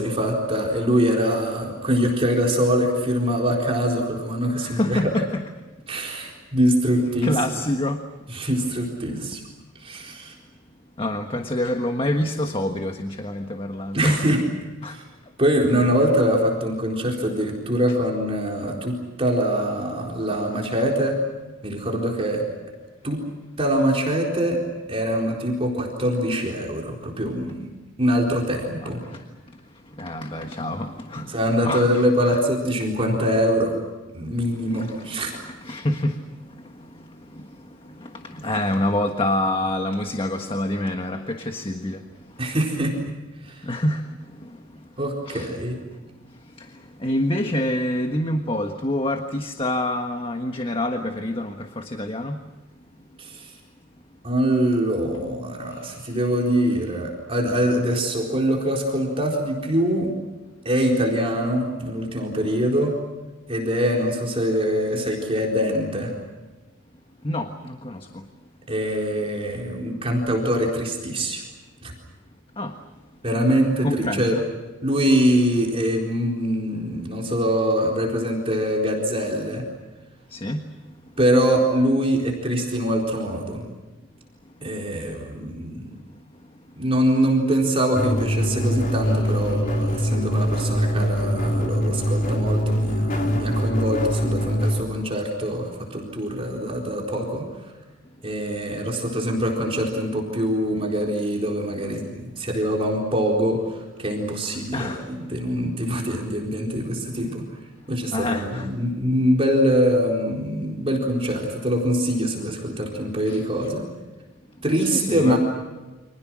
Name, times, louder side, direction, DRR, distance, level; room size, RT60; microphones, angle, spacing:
voice 1, 0.0-5.0 5.9-7.3 8.3-9.4 9.8-10.3 13.9-14.4 14.9-15.0 15.4-21.1 21.6-22.4 23.0-23.2 23.6-24.6 24.9-27.6 28.0-29.0 31.3-33.7 34.1-35.3 42.4-43.0 43.4-43.6 45.0-45.8 53.2-53.5 54.2-60.1 60.6-62.9 63.5-66.1 68.7-71.4 71.8-71.9 73.2-74.4 74.8-79.6 81.2-83.7 84.6-85.9 86.8-97.4 98.2-107.4 107.9-113.8 114.6-115.4, equal, 30° right, -1 dB, 4.2 m, -23 dB
voice 2, 4.6-5.4 7.2-8.0 11.0-14.2 14.8-15.0 28.8-29.2 30.0-32.4 34.7-36.2 37.3-37.4 37.9-42.0 43.6-44.0 45.3-45.6 46.6-46.7 47.0-52.4 67.2-68.2 72.6-72.7 73.8-74.4 80.3-80.6 89.4-90.1 104.7-105.1 108.1-108.7 113.3-113.7 114.8-115.4, left 1 dB, 25° left, 5 dB, 1.4 m, -27 dB
sound 1, 88.0-94.8, equal, 40° left, 4.0 m, -23 dB
30.0 x 26.0 x 6.3 m, 1.2 s
head